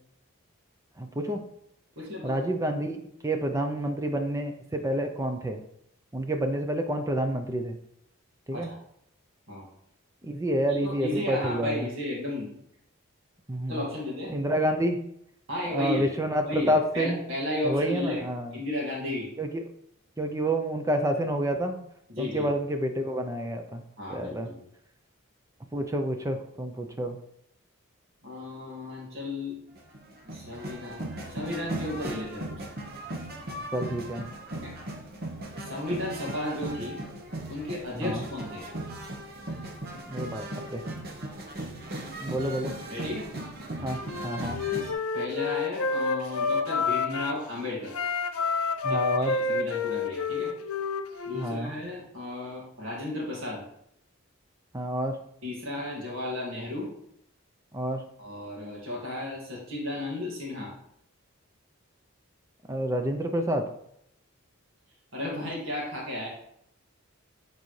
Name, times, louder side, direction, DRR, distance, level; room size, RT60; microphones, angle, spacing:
voice 1, 1.0-1.4 2.2-5.6 6.1-7.8 8.5-8.7 10.2-11.9 13.5-13.8 14.3-15.0 15.7-17.2 17.6-18.5 19.4-19.6 20.2-21.8 22.2-23.8 24.1-24.5 25.7-27.2 33.7-34.3 38.0-38.2 40.1-40.5 40.7-40.8 42.2-42.7 43.8-44.0 44.2-44.6 48.8-49.3 51.3-51.7 54.7-55.2 57.7-58.0 62.7-63.6, right 1 dB, 15° right, 5 dB, 0.5 m, -28 dB
voice 2, 2.0-2.5 8.5-8.7 9.5-9.7 10.7-12.5 13.7-14.3 15.5-16.1 16.4-18.2 18.5-19.3 22.1-22.5 24.0-24.6 28.2-29.6 30.2-32.6 34.5-34.7 35.6-37.0 37.5-38.7 42.5-43.3 45.1-47.9 48.9-50.5 51.3-53.6 55.4-56.9 58.2-60.7 65.1-66.3, left 1 dB, 65° right, -4 dB, 2.1 m, -34 dB
sound 1, 29.8-44.9, right 1 dB, 45° right, 0.9 m, -38 dB
Wind instrument woodwind instrument, 44.0-47.4 47.9-51.5, left 4 dB, 80° left, 0.5 m, -29 dB
8.4 x 4.0 x 3.2 m, 0.73 s
head